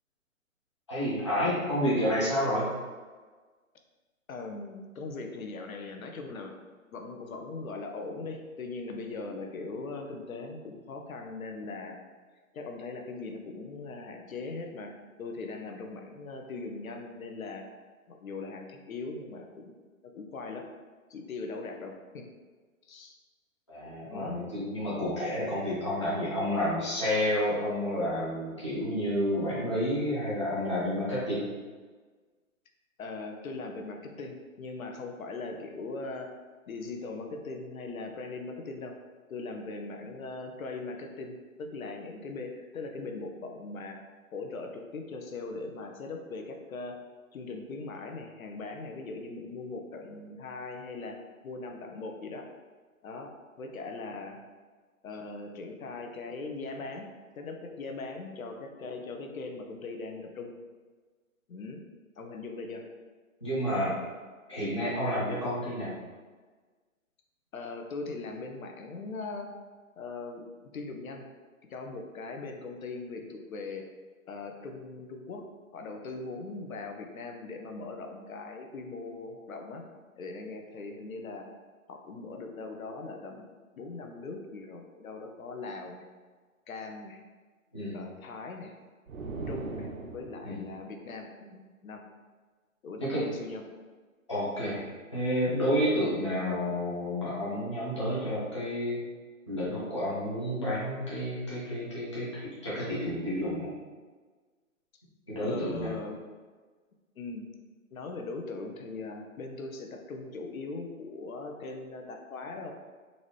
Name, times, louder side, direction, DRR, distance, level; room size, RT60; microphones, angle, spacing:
voice 1, 0.9-2.7 23.7-31.4 63.4-64.0 64.5-65.9 87.7-88.0 90.4-90.6 93.0-93.2 94.3-99.0 99.5-103.7 105.3-105.9, equal, 20° left, -10 dB, 0.5 m, -30 dB
voice 2, 4.3-6.5 6.9-12.0 12.5-17.7 18.1-19.7 20.0-20.7 21.1-22.3 22.9-23.1 24.1-24.4 33.0-36.3 36.7-38.9 39.3-44.0 44.3-47.0 47.3-51.2 51.4-52.5 53.0-53.3 53.6-54.4 55.0-57.1 57.4-60.5 61.5-61.8 62.2-62.8 67.5-69.5 70.0-71.3 71.7-73.8 74.3-75.4 75.7-79.8 80.2-81.5 81.9-86.1 86.7-87.2 87.9-88.7 89.5-91.3 91.8-92.0 92.8-93.6 105.4-106.2 107.2-107.5 107.9-112.7, left 3 dB, 75° left, 3 dB, 0.7 m, -40 dB
sound 1, 89.1-90.7, right 3 dB, 75° right, 0.7 m, -39 dB
4.0 x 2.5 x 3.1 m, 1.4 s
hypercardioid pair, 170°, 42 cm